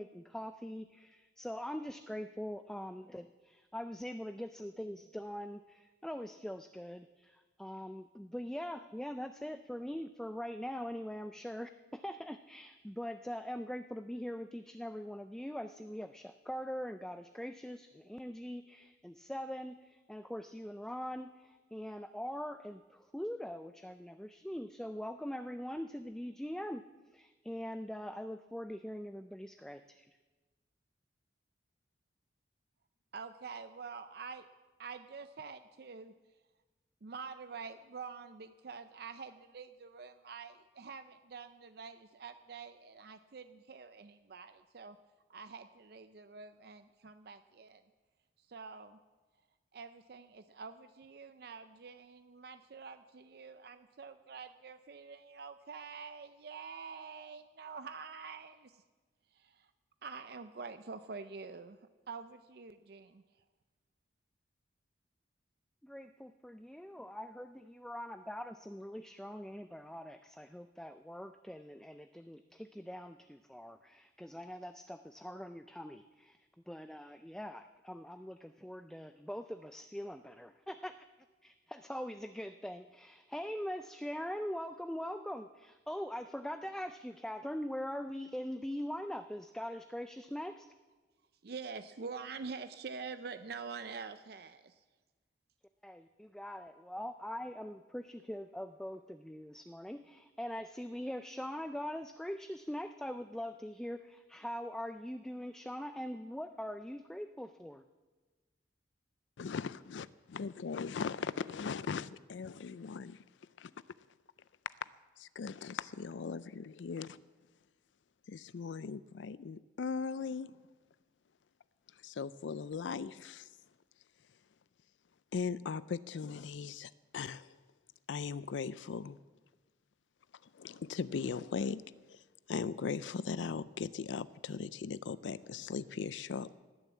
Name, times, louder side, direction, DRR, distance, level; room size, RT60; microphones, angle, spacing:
voice 1, 0.0-26.8 27.1-30.1 65.8-76.4 76.7-81.0 81.4-90.7 95.8-107.8, equal, 5° left, 8 dB, 0.3 m, -42 dB
voice 2, 33.1-34.5 34.8-36.1 37.0-45.0 45.3-47.8 48.5-49.0 49.7-58.8 59.3-59.7 60.0-61.8 62.1-63.2 91.4-94.8, right 5 dB, 55° right, 10 dB, 0.5 m, -46 dB
voice 3, 109.4-113.2 113.6-113.7 115.2-117.2 118.3-120.6 122.0-123.5 125.3-127.6 128.1-129.2 130.5-131.8 132.1-132.2 132.5-136.6, left 5 dB, 85° left, 17 dB, 0.4 m, -39 dB
18.0 x 7.0 x 8.4 m, 1.3 s
head